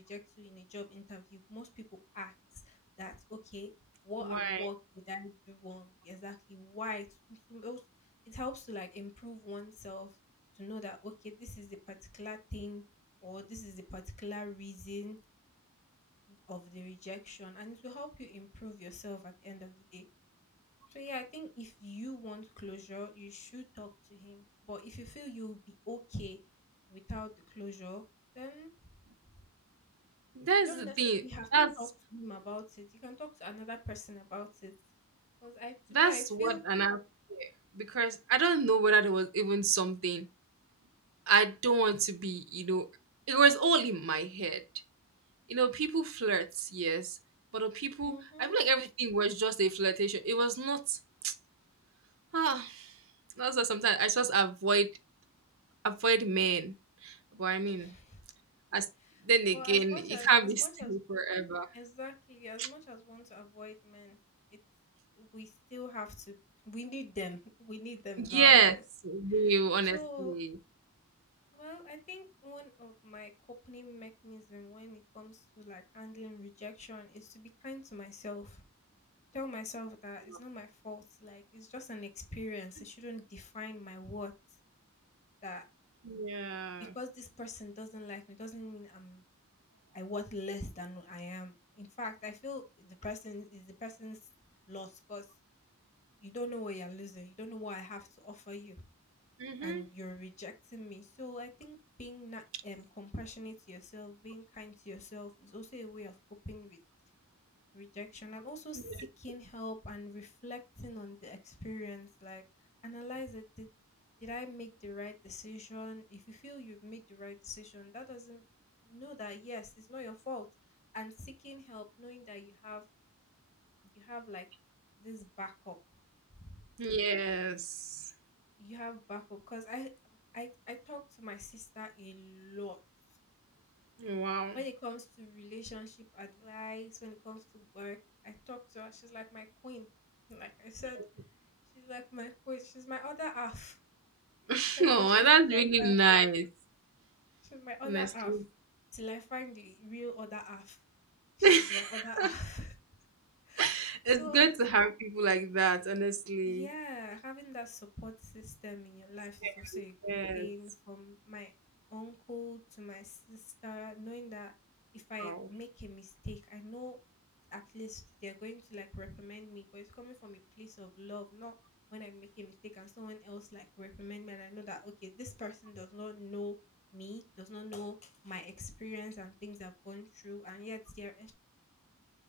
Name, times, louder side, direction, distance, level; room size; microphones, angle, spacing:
voice 1, 0.0-1.8 2.1-2.3 2.7-3.7 4.0-4.8 5.1-7.8 8.3-10.2 10.5-12.8 13.2-15.2 16.3-20.1 20.9-25.6 25.9-26.4 26.9-28.0 28.3-28.7 30.6-31.0 31.2-31.5 31.8-34.7 35.4-36.6 48.1-48.6 57.7-58.2 59.5-60.9 61.7-64.2 65.2-66.4 66.7-68.8 69.3-70.4 71.5-78.6 79.3-84.3 85.4-85.7 86.8-89.2 89.9-94.2 94.7-95.3 96.2-98.8 99.6-106.2 106.4-106.8 107.7-112.4 112.8-113.7 114.2-118.4 118.9-120.5 120.9-122.8 123.9-124.5 125.0-125.8 126.4-126.6 128.6-132.8 134.5-138.0 138.2-139.9 140.3-141.0 141.7-143.8 144.8-145.9 147.5-148.4 148.9-150.8 151.4-152.7 153.5-153.8 154.2-154.4 156.4-160.0 160.3-161.5 161.9-164.5 164.9-167.0 167.5-171.5 171.9-176.6 176.9-181.3, left 2 dB, 30° left, 1.3 m, -45 dB
voice 2, 4.3-4.7 30.4-31.2 31.5-31.7 35.9-37.0 37.3-37.5 37.7-40.3 41.3-42.9 43.3-44.6 45.5-47.2 47.5-48.1 48.4-51.0 51.2-51.3 52.3-52.9 53.4-54.9 55.8-56.7 57.0-57.9 58.7-58.8 59.2-61.7 62.6-62.7 68.2-68.7 69.0-70.6 86.0-86.9 99.4-99.8 108.9-109.0 126.8-127.9 134.0-134.6 144.5-146.5 147.8-148.4 151.4-152.3 153.6-156.7 159.4-159.5 160.0-160.5 165.2-165.5, right 5 dB, 65° right, 0.8 m, -28 dB
6.9 x 3.2 x 5.2 m
head